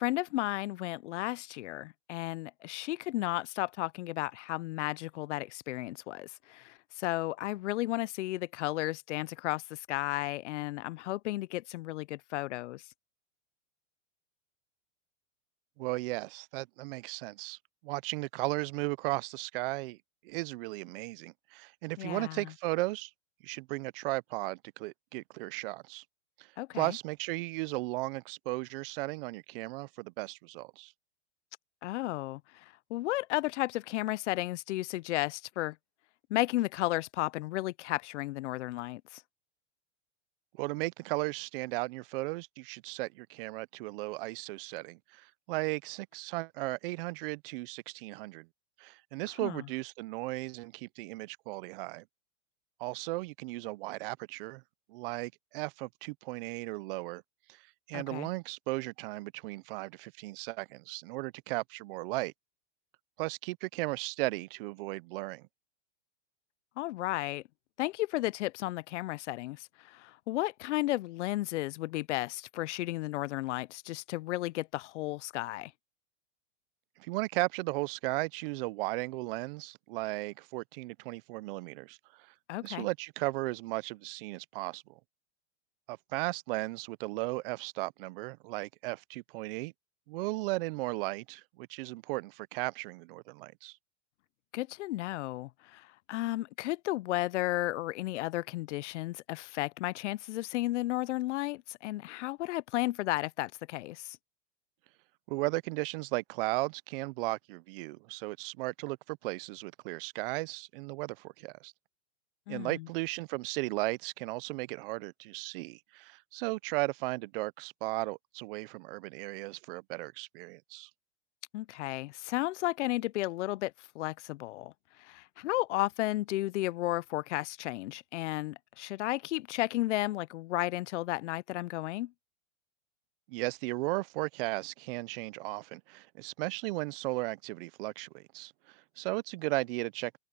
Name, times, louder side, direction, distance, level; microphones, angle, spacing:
voice 1, 0.0-12.8 22.0-22.5 26.6-27.0 31.8-35.8 36.3-39.2 49.4-49.7 57.9-58.3 66.8-67.4 67.8-75.7 82.5-82.9 94.5-104.2 112.5-112.9 121.5-124.7 125.0-132.1, left 17 dB, 70° left, 0.6 m, -33 dB
voice 2, 15.8-17.6 17.8-20.0 20.2-23.1 23.4-26.0 26.4-26.5 26.7-30.9 40.6-48.5 48.8-52.0 52.8-54.6 54.9-57.2 57.5-57.6 57.9-62.3 63.2-65.5 77.0-82.0 82.6-85.0 85.9-89.7 90.1-93.8 105.3-111.7 112.5-120.9 133.3-140.2, right 22 dB, 50° right, 0.6 m, -36 dB
supercardioid pair, 135°, 37 cm